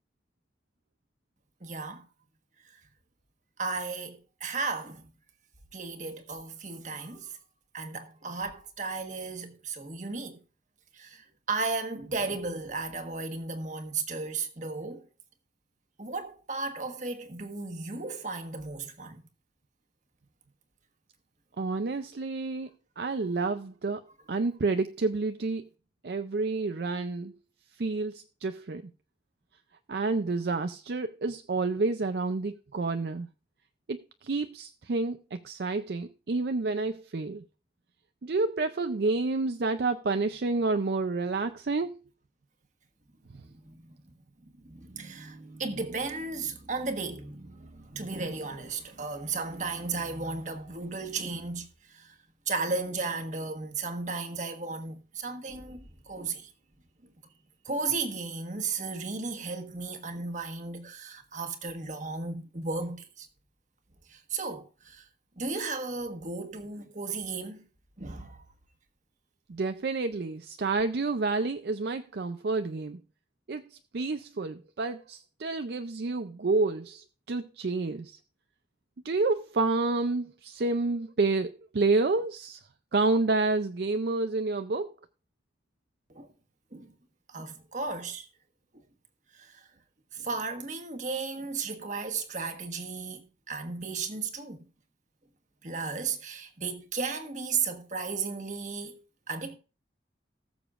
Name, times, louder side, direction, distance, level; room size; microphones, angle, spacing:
voice 1, 1.6-2.0 2.7-2.8 3.6-5.0 5.7-7.4 7.7-10.4 10.9-15.1 16.0-19.2 23.2-23.3 43.4-43.9 44.6-52.2 52.5-56.5 57.6-63.3 64.1-65.1 65.4-67.6 68.0-68.4 86.1-86.3 86.7-86.9 87.3-88.3 89.3-89.7 90.1-94.6 95.6-99.0 99.3-99.5, right 4 dB, 40° right, 1.4 m, -35 dB
voice 2, 21.6-22.7 23.0-24.0 24.3-25.7 26.0-27.3 27.8-28.8 29.9-33.3 33.9-37.4 38.2-42.0 69.5-73.0 73.5-78.2 79.0-82.6 82.9-84.9, right 3 dB, 60° right, 0.5 m, -29 dB
19.5 x 7.0 x 2.5 m
head